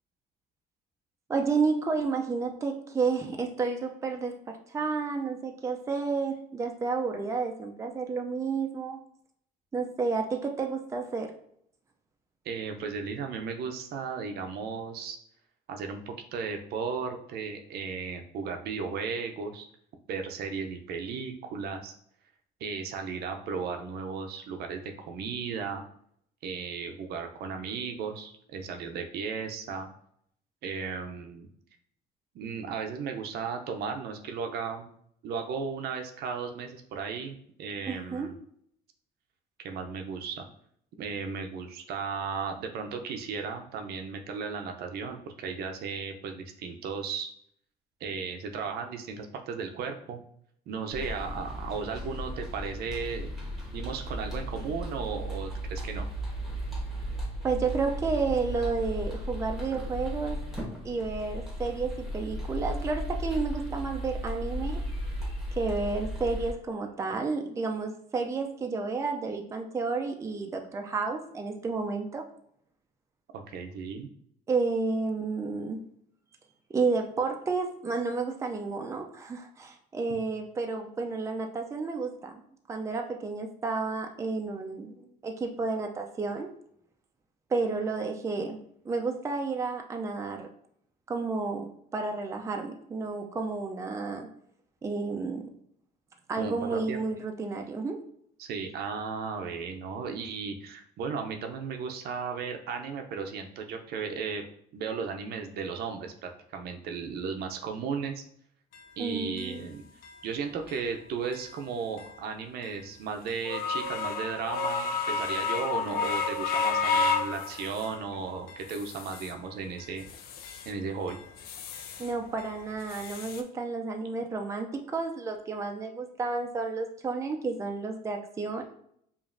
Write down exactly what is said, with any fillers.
Oye, Nico, imagínate que estoy súper desparchada, no sé qué hacer, ya estoy aburrida de siempre hacer lo mismo. No sé, ¿a ti qué te gusta hacer? Eh, pues Elisa, a mí me gusta, digamos, hacer un poquito de deporte, eh, jugar videojuegos, ver series y películas, eh, salir a probar nuevos lugares de comida, eh, jugar con amigos, eh, salir de fiesta. em, mm, a veces me gusta tomar, no es que lo haga, lo hago una vez cada dos meses por ahí. em, Ujú. ¿Qué más me gusta? Eh, me gusta, de pronto quisiera también meterle a la natación, porque ahí se hace pues distintos, eh, se trabajan distintas partes del cuerpo. No sé, ¿a, a, a vos alguno te parece, dimos con algo en común o, o crees que no? Pues yo creo que lo de jugar videojuegos y ver series y películas, claro está que a mí me gusta más ver anime que ver series como tal. Digamos, series que yo vea, The Big Bang Theory y Doctor House en este momento. Ok, sí. Em, Y deportes, ma- no me gusta ninguno. Eh, pero bueno, la natación me gusta. Cuando era pequeña estaba en un equipo de natación, pero lo dejé. Me gusta ir a, a nadar como para relajarme, no como una em, Como un algo muy, muy pasatiempo. rutinario. Ujú. Sí, ah, ve, ¿no? Y bueno, a mí también me gusta ver anime, pero siento yo que eh, veo los animes de los hombres prácticamente, l- los más comunes. Y Mm, yo siento que tú ves como animes más de chicas, más de drama, pensaría yo, o no, o te gusta más también la acción, o qué te gusta más, digamos, en ese, en ese hobby. no, para nada, no me gustan los animes románticos. Los que más me gustaban son los shonen, que son los de acción.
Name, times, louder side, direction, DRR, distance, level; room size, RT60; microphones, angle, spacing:
voice 1, 1.3-9.0 9.7-11.3 37.9-38.3 57.4-60.4 60.8-64.8 65.5-72.2 74.5-75.8 76.7-82.4 82.7-86.5 87.5-88.6 88.8-90.5 91.1-94.3 94.8-95.5 96.3-98.0 109.0-109.7 122.0-128.6, right 4 dB, 15° right, 3 dB, 0.4 m, -31 dB
voice 2, 12.4-15.2 15.7-19.7 20.1-21.9 22.6-25.8 26.4-29.9 30.6-31.5 32.3-34.9 35.2-38.3 39.6-40.4 41.0-47.3 48.0-50.2 50.7-56.1 73.3-74.1 80.1-80.2 96.4-97.0 98.4-104.5 104.7-108.2 109.0-109.8 110.2-120.1 120.7-121.2, right 5 dB, 70° right, 5 dB, 0.6 m, -35 dB
sound 1, 50.9-66.5, equal, ahead, 1.2 m, -35 dB
sound 2, 108.7-108.8 109.4-109.5 110.0-110.1 110.7-110.8 111.3-111.5 112.0-112.1 112.6-112.7 113.3-118.0 118.5-119.4 119.8-120.7 121.1-122.1 122.4-123.4, left 5 dB, 60° left, 0.4 m, -31 dB
4.9 x 2.5 x 2.5 m, 0.69 s
cardioid pair, 110°, 17 cm